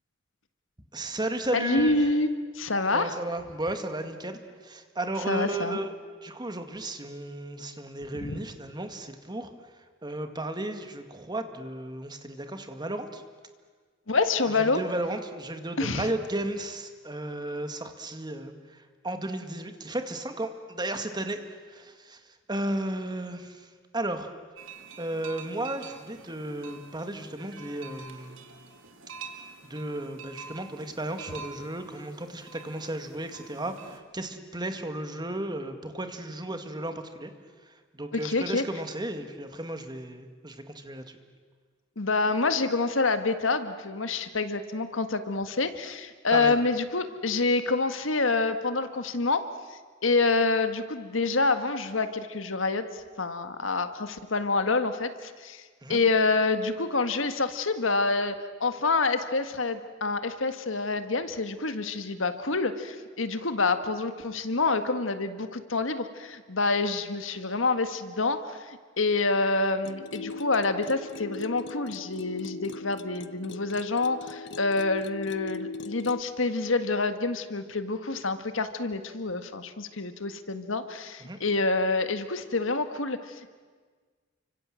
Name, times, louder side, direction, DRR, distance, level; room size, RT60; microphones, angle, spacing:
voice 1, 0.9-2.1 2.9-5.9 6.2-13.2 14.7-24.4 25.0-28.4 29.6-37.3 37.6-41.2 46.3-46.6 55.8-56.0 81.2-81.4, right 1 dB, 20° right, 7 dB, 2.1 m, -34 dB
voice 2, 1.5-2.3 2.5-3.1 5.3-5.8 8.2-8.4 14.1-14.8 15.8-16.1 38.1-38.6 42.0-49.4 49.7-58.4 58.6-83.5, left 3 dB, 80° left, 9 dB, 1.7 m, -27 dB
sound 1, 24.6-34.0, right 5 dB, 75° right, 2.8 m, -47 dB
sound 2, 69.8-76.2, left 3 dB, 65° left, 0.9 m, -40 dB
30.0 x 25.5 x 7.7 m, 1.5 s
head